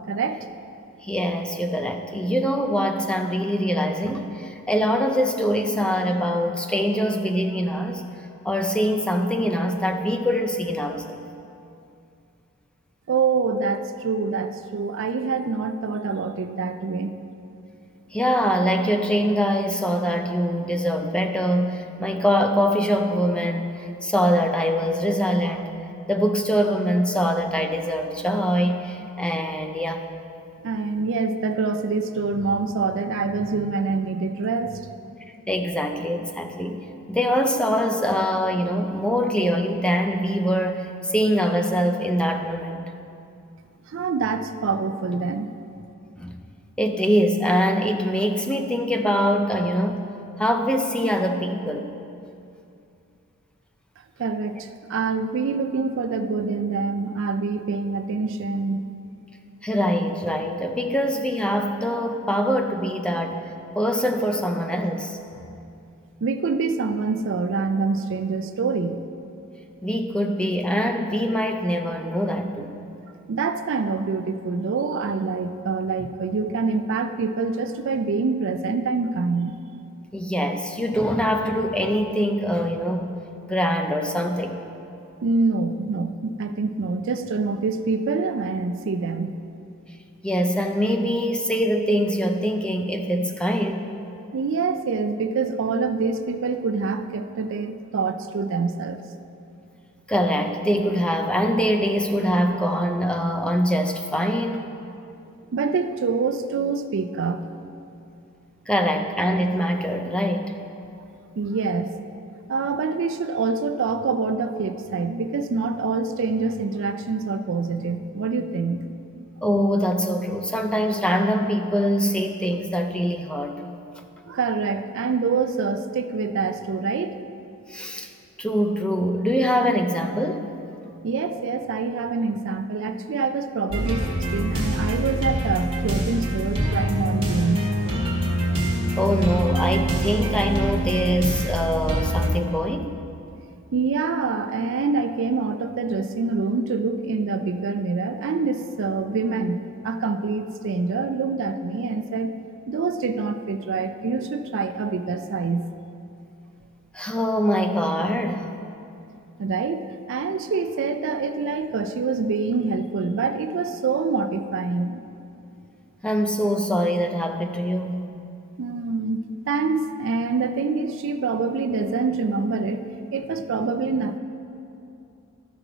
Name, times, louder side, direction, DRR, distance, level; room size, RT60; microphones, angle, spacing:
voice 1, 0.1-0.5 13.1-17.1 30.6-34.8 43.9-45.5 54.2-58.9 66.2-69.0 73.3-79.6 85.2-89.4 94.3-99.0 105.5-107.5 111.4-111.9 112.5-118.9 124.3-127.2 131.0-137.7 143.7-152.3 152.7-155.6 159.4-165.0 168.6-172.8 173.1-174.2, right 4 dB, 65° right, 9 dB, 0.4 m, -25 dB
voice 2, 1.0-8.1 8.4-11.2 18.1-25.7 26.1-30.1 35.5-36.8 37.1-42.8 46.2-46.3 46.8-50.0 50.4-51.9 59.6-63.4 63.8-65.2 69.8-72.7 80.1-83.1 83.5-84.6 90.2-93.9 100.1-104.7 108.7-110.5 119.4-123.5 127.7-128.1 128.4-130.5 139.0-142.9 156.9-158.5 166.0-168.0, equal, 5° left, 4 dB, 0.5 m, -23 dB
sound 1, 133.7-142.3, equal, 25° right, 1.5 m, -25 dB
13.0 x 6.0 x 3.9 m, 2.6 s
head